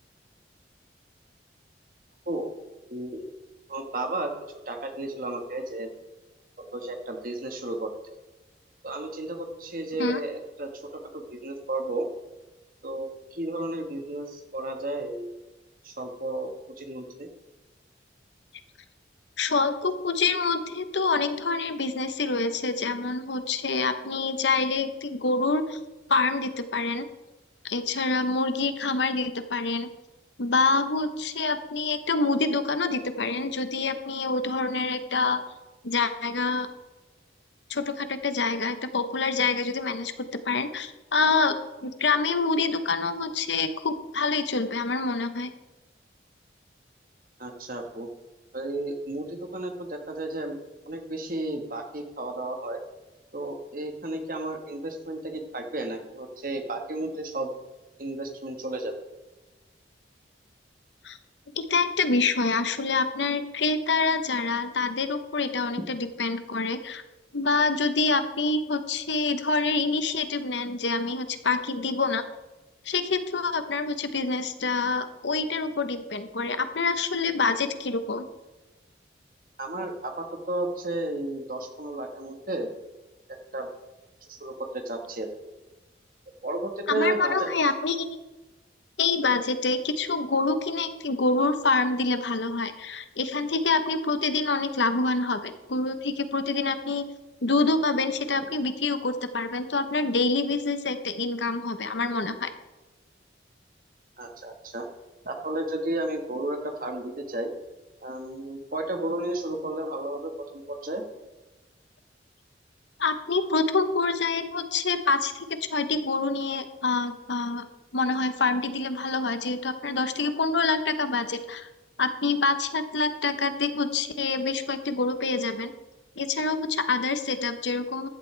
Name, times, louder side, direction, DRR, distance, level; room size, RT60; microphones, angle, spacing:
voice 1, 2.9-3.2 3.7-4.3 4.7-5.9 6.6-8.1 8.8-10.7 11.1-12.1 12.8-15.4 15.8-17.3 47.4-48.1 48.5-50.6 50.9-52.8 53.3-57.5 58.0-59.0 79.6-82.7 83.5-83.7 84.3-85.3 86.4-87.5 104.2-104.9 105.2-107.5 108.0-111.0, right 2 dB, 50° right, 4 dB, 1.6 m, -33 dB
voice 2, 19.4-25.8 26.1-27.0 27.6-29.9 30.4-35.4 35.8-36.7 37.7-40.1 40.4-41.5 41.8-45.5 61.0-61.2 61.5-67.0 67.3-72.2 72.8-78.2 86.9-88.1 89.0-97.0 97.4-102.5 113.0-117.6 117.9-121.7 122.0-125.7 126.2-128.1, left 3 dB, 75° left, 9 dB, 1.0 m, -26 dB
15.0 x 11.0 x 3.4 m, 1.1 s
head